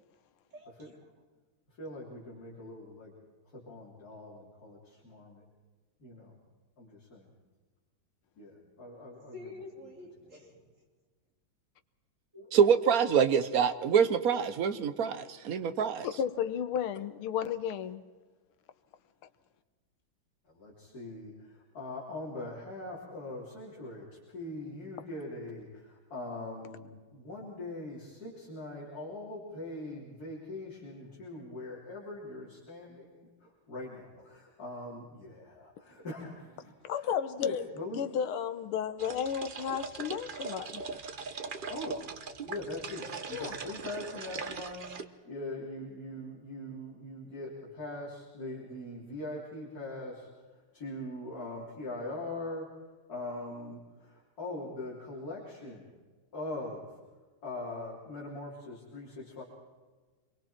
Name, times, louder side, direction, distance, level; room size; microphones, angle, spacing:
voice 1, 0.5-1.1 9.3-10.6 12.3-12.8, left 2 dB, 35° right, 4.2 m, -48 dB
voice 2, 1.8-3.1 3.5-5.4 6.0-6.4 6.8-7.3 8.4-9.5 20.5-33.3 33.7-36.7 37.4-38.0 41.7-42.0 42.5-50.3 50.7-52.7 53.1-55.9 56.3-56.9 57.4-59.4, left 2 dB, 45° left, 4.3 m, -42 dB
voice 3, 12.5-16.1, right 7 dB, 55° right, 1.2 m, -25 dB
voice 4, 16.0-18.0 36.8-37.7 38.0-40.8 43.3-43.5, left 8 dB, 85° left, 1.9 m, -33 dB
sound 1, 39.0-45.0, right 5 dB, 70° right, 0.4 m, -40 dB
27.0 x 22.5 x 4.5 m
omnidirectional pair, 2.3 m